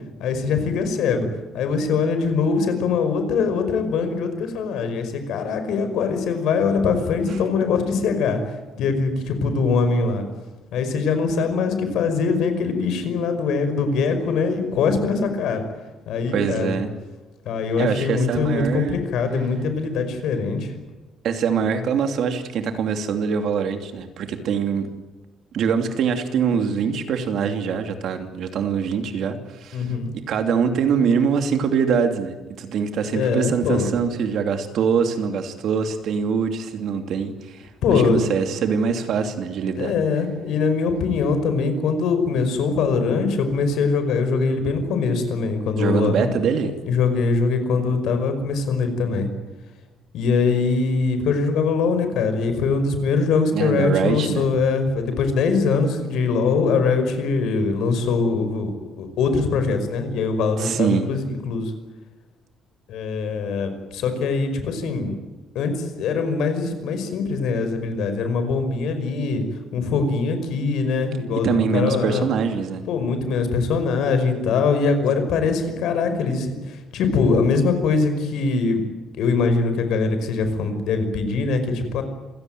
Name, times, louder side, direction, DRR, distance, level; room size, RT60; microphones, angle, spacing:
voice 1, 0.2-1.3 1.5-8.4 8.8-10.2 10.7-15.6 16.1-16.8 17.5-20.7 29.7-30.1 33.1-33.9 37.8-38.2 39.8-46.3 46.9-49.3 50.1-61.7 62.9-65.2 65.6-69.4 69.7-72.3 72.9-78.8 79.2-82.0, left 4 dB, 70° left, 8 dB, 5.4 m, -22 dB
voice 2, 16.3-16.9 17.8-19.0 21.2-24.9 25.5-29.9 30.1-39.9 45.8-46.7 53.5-54.5 60.6-61.1 71.4-72.8, right 6 dB, 55° right, 6 dB, 2.9 m, -23 dB
27.5 x 17.5 x 9.4 m, 1.2 s
cardioid pair, 170°, 0 cm